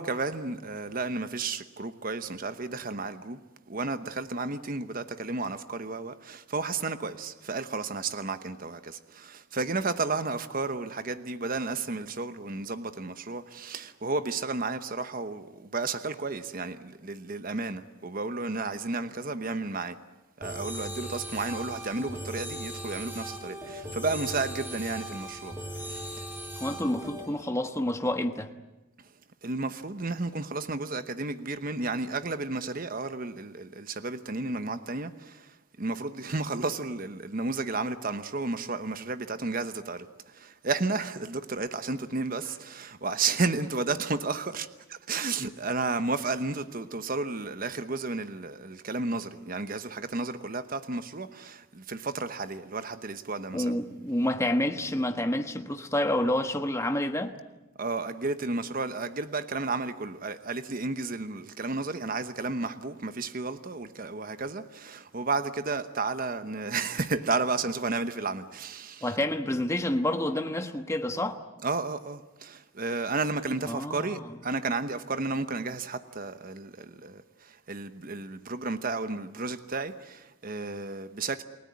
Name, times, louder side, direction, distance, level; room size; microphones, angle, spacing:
voice 1, 0.0-3.4 3.7-20.0 20.4-26.2 29.4-53.7 57.8-69.2 71.6-81.4, right 3 dB, 40° right, 1.0 m, -32 dB
sound 1, 20.4-27.3, equal, 10° right, 4.1 m, -38 dB
voice 2, 26.6-28.5 53.5-57.3 69.0-71.4 73.7-74.2, left 1 dB, 15° left, 1.3 m, -28 dB
29.0 x 18.0 x 9.7 m
head